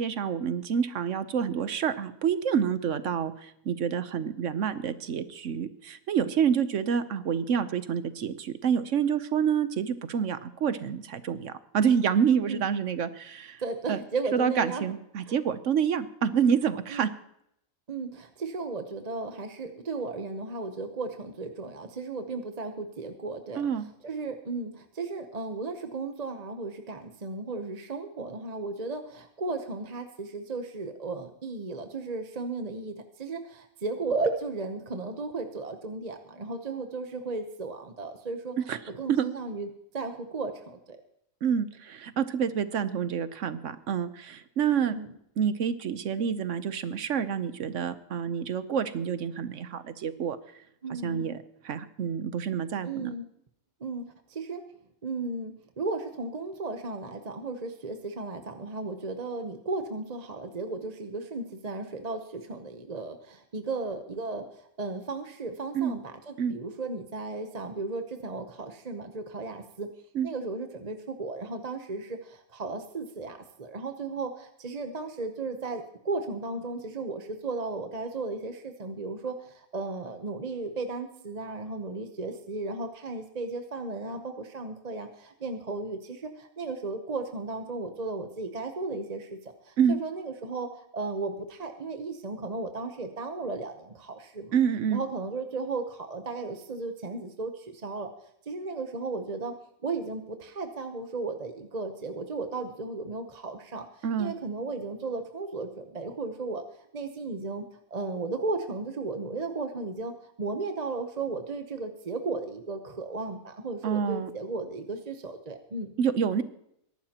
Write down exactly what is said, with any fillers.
界上我们经常要做很多事儿啊，不一定能得到你觉得很圆满的结局。那有些人就觉得啊，我一定要追求那个结局，但有些人就说呢，结局不重要啊，过程才重要啊。对，杨幂不是当时那个，对对，呃，结果说到都那样。感情，啊，结果都那样啊，那你怎么看？嗯，其实我觉得还是对我而言的话，我觉得过程最重要。其实我并不在乎结果，对，嗯就是嗯，其实嗯，呃无论是工作啊，或者是感情，或者是生活的话，我觉得过程它其实就是呃意义了，就是生命的意义。它其实结果就人可能都会走到终点嘛，然后最后都是会死亡的。所以说我更倾向于在乎过程，对。嗯，啊，特别特别赞同这个看法，嗯，那你可以举一些例子吗？就什么事儿让你觉得啊，你这个过程就已经很美好了，结果好像嗯。也还嗯不是那么在乎呢？嗯嗯，其实，嗯，如果是从工作上来讲，或者是学习上来讲的话，我觉得你过程做好了，结果就是一个顺其自然、水到渠成的一个一个一个嗯方式方向嗯吧。就比如嗯说你在想，比如说之前我考试嘛，就是考雅思，那个嗯时候是准备出国，然后当时是考了四次雅思，然后最后其实当时就是在过程当中，其实我是做到了我该做的一些事情，比如说呃努力背单词啊，然后努力学习，然后看一背一些范文啊，包括上课呀，练口语。其实那个时候过程当中，我做了我自己该做的一些事情，所以说嗯那个时候呃我不太因为疫情，可能我当时也耽误了两年考试嘛。然后可嗯嗯能就是最后考了大概有四次，就前几次都取消了。其实那个时候我觉得我已经不太在乎说我的一个结果，就我到底最后有没有考上，嗯，因为可啊，能我已经做了充足的准备，或者说我内心已经，嗯，我的过程就是我努力的过程已经磨灭到了说我对这个结果的一个渴望吧，或者说我对哦，结果的一个需求，对，嗯。有有那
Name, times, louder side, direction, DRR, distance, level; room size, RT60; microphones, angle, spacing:
voice 1, 0.0-13.6 13.9-14.0 14.3-17.1 23.6-23.9 38.7-38.8 39.1-39.3 41.4-45.0 45.4-50.4 51.0-51.4 51.6-53.1 65.7-65.9 66.4-66.5 70.1-70.3 89.8-90.0 94.5-95.0 104.0-104.3 113.8-114.3 116.0-116.4, right 7 dB, 65° right, 12 dB, 1.1 m, -28 dB
voice 2, 13.6-14.9 15.2-15.3 16.9-17.0 17.9-23.6 24.0-38.6 39.0-39.7 39.9-41.0 44.8-45.1 50.8-51.4 52.8-53.3 53.8-54.6 55.0-69.9 70.2-94.5 94.9-98.1 98.5-99.5 99.8-103.9 104.2-106.6 106.9-110.1 110.4-115.9, right 3 dB, 35° right, 6 dB, 0.9 m, -35 dB
22.5 x 11.5 x 2.9 m, 0.75 s
omnidirectional pair, 1.5 m